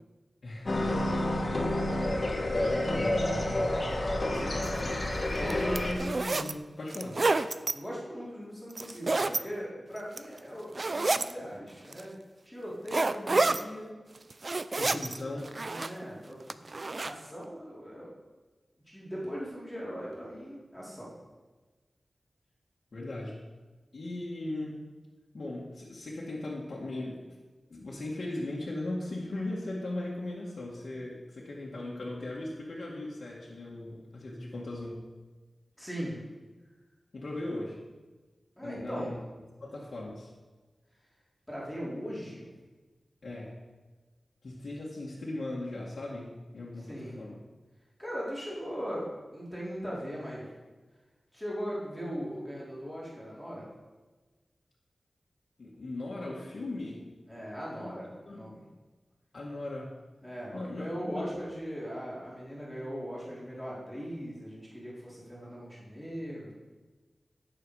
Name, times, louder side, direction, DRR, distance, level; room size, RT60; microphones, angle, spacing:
voice 1, 0.4-1.4 2.5-3.8 5.3-7.2 14.8-15.4 22.9-23.4 23.9-24.8 25.3-27.2 27.7-35.0 37.1-37.8 38.6-39.1 39.6-40.3 43.2-43.5 44.4-47.4 55.6-57.0 57.8-57.9 58.3-58.6 59.3-59.9 60.5-61.4, left 2 dB, 65° left, -5 dB, 2.1 m, -38 dB
sound 1, 0.7-5.9, left 1 dB, 45° left, 2.4 m, -29 dB
voice 2, 4.3-4.6 5.4-5.8 7.7-12.1 12.4-13.9 14.8-14.9 15.6-16.6 17.0-18.1 18.9-21.2 35.8-36.2 38.6-39.2 41.5-42.5 46.8-47.2 48.0-50.5 51.3-53.7 57.3-58.6 60.2-66.5, equal, 5° left, -7 dB, 4.4 m, -39 dB
sound 2, 4.6-4.8 5.4-6.5 6.9-7.7 8.7-9.4 10.0-10.4 10.8-11.3 11.9-12.0 12.9-13.6 14.2-15.2 15.4-16.0 16.5-17.1, right 3 dB, 45° right, 0.5 m, -28 dB
16.5 x 7.3 x 5.0 m, 1.3 s
wide cardioid pair, 75°, 0 cm